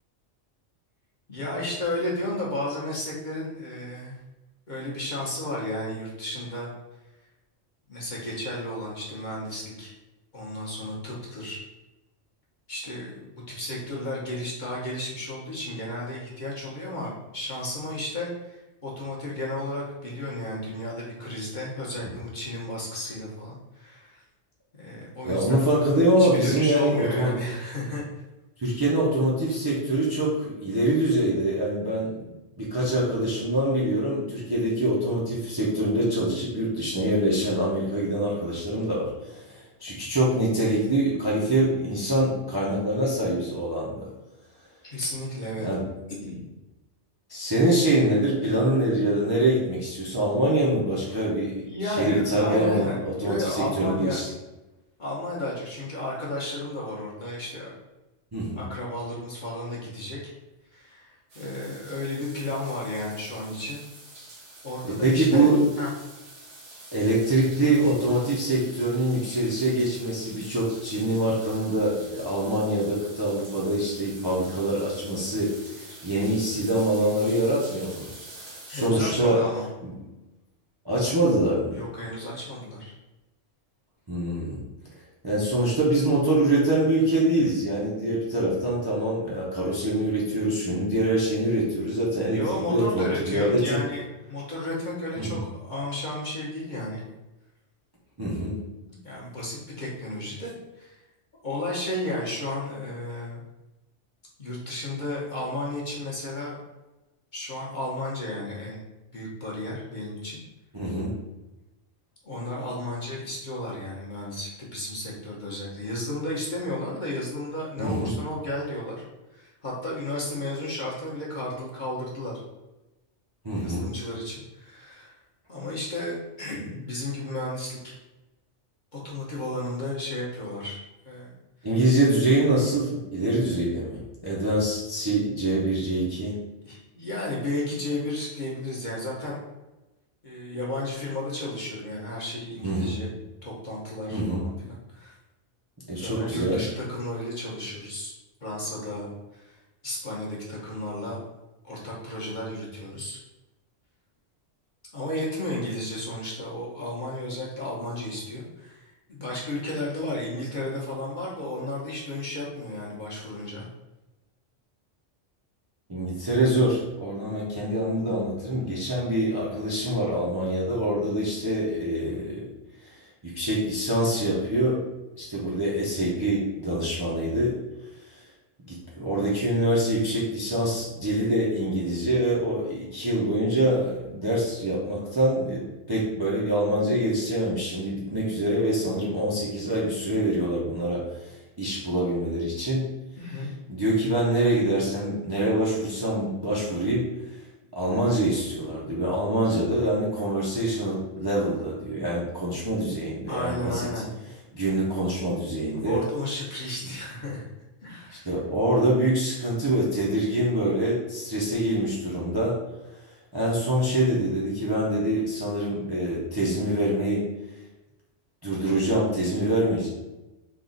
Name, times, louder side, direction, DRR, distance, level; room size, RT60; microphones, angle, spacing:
voice 1, 1.3-4.2 4.7-6.7 7.9-9.9 10.3-11.6 12.7-24.2 24.7-25.7 26.2-28.0 44.8-45.7 46.2-46.4 51.6-54.2 55.0-57.7 58.6-60.3 60.7-61.1 61.3-63.8 64.6-65.5 65.8-65.9 78.7-79.7 81.7-82.9 92.3-94.0 94.3-97.0 99.0-101.0 101.4-103.4 104.4-106.6 107.3-108.8 109.1-110.4 112.2-119.0 119.3-122.3 123.5-125.2 125.5-127.9 128.9-130.8 131.0-131.3 136.6-139.4 140.2-143.1 143.4-145.1 146.0-148.1 148.4-149.6 149.8-151.2 151.6-153.2 154.9-163.7 193.2-193.5 203.3-204.1 205.7-207.4 207.8-208.3, left 1 dB, 40° left, -5 dB, 1.0 m, -33 dB
voice 2, 25.2-27.3 28.6-32.3 32.6-44.1 45.6-45.8 47.3-54.3 58.3-58.6 64.8-65.6 66.9-78.1 78.3-79.4 79.8-79.9 80.8-81.8 84.1-84.6 85.2-93.8 95.2-95.4 98.2-98.6 110.7-111.1 117.8-118.1 123.4-123.9 131.6-136.4 142.6-143.0 144.1-144.5 145.9-146.6 165.9-172.5 173.2-174.8 175.2-177.6 178.0-178.2 178.7-192.9 193.7-197.1 197.7-203.9 204.5-206.0 208.1-212.6 213.3-217.3 218.4-219.9, right 1 dB, 25° right, -6 dB, 0.5 m, -25 dB
sound 1, 61.3-78.9, right 2 dB, 75° right, 1.4 m, -46 dB
3.6 x 2.4 x 3.9 m, 1.0 s
omnidirectional pair, 1.3 m